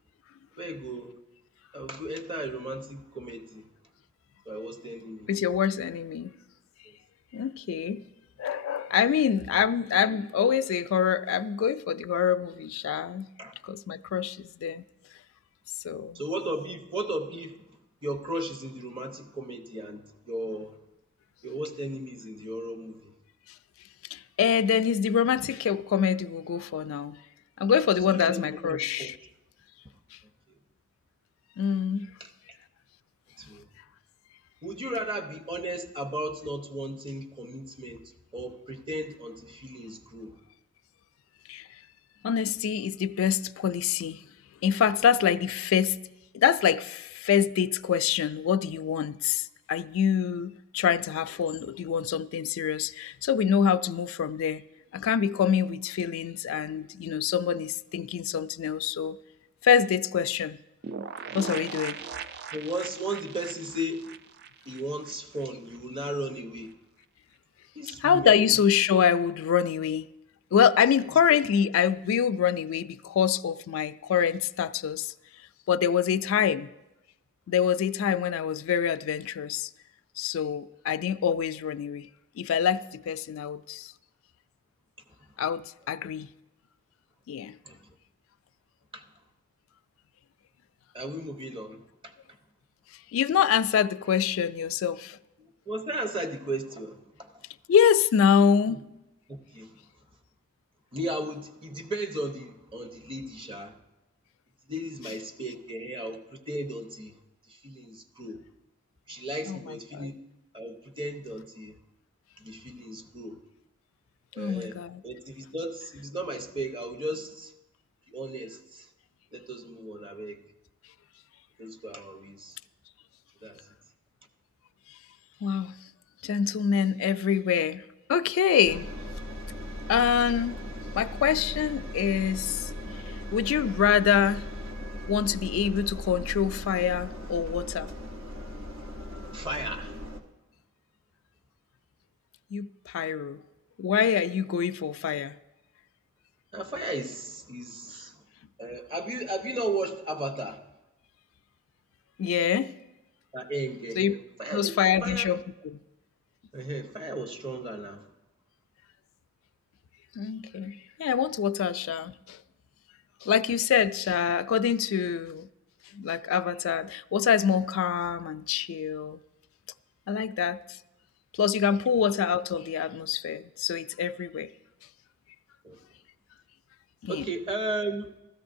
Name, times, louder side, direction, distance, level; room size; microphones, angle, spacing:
voice 1, 0.6-1.1 1.7-3.6 4.5-5.3 13.4-13.5 16.1-17.6 18.0-20.7 21.4-23.1 28.1-29.3 32.2-32.3 33.4-33.7 34.6-38.0 38.3-40.4 62.5-64.1 64.7-66.7 67.8-68.5 71.3-71.4 87.6-87.8 88.9-89.0 90.9-92.1 95.7-97.3 98.7-98.8 99.3-99.7 100.9-103.8 104.7-107.2 107.5-108.4 109.1-110.2 110.5-111.8 112.4-113.4 114.3-114.8 115.0-117.5 118.1-118.9 119.3-120.4 121.6-122.6 123.4-123.6 139.3-140.0 146.5-148.2 148.6-150.6 153.3-154.7 155.0-155.3 156.5-158.0 175.6-175.8 177.1-178.1, right 1 dB, 25° right, 0.8 m, -35 dB
voice 2, 5.3-6.3 7.3-8.0 8.4-13.3 13.6-14.8 15.8-16.2 24.1-27.2 27.6-29.1 31.6-32.1 41.5-41.7 42.2-44.2 44.6-46.0 46.3-54.6 54.9-59.2 59.6-60.6 61.3-62.0 67.9-70.0 70.5-75.1 75.7-76.7 77.5-79.7 80.2-82.1 82.4-83.9 85.4-86.3 87.3-87.6 93.1-95.2 97.7-98.8 109.5-109.6 109.9-110.1 114.4-115.0 125.4-125.8 126.2-127.8 128.1-128.9 129.9-130.6 130.9-132.7 133.3-134.5 135.1-137.9 142.5-143.4 143.8-145.3 152.2-152.7 154.0-154.1 154.5-155.8 160.2-160.7 161.0-162.4 163.2-165.5 165.9-169.2 170.1-170.6 171.4-174.5 177.0-177.3, left 8 dB, 70° left, 0.3 m, -25 dB
sound 1, 60.8-65.4 65.7-65.8 66.0-66.1, right 6 dB, 50° right, 0.4 m, -39 dB
Engine, 128.6-140.2, left 1 dB, 80° right, 1.1 m, -38 dB
15.5 x 13.5 x 2.6 m
head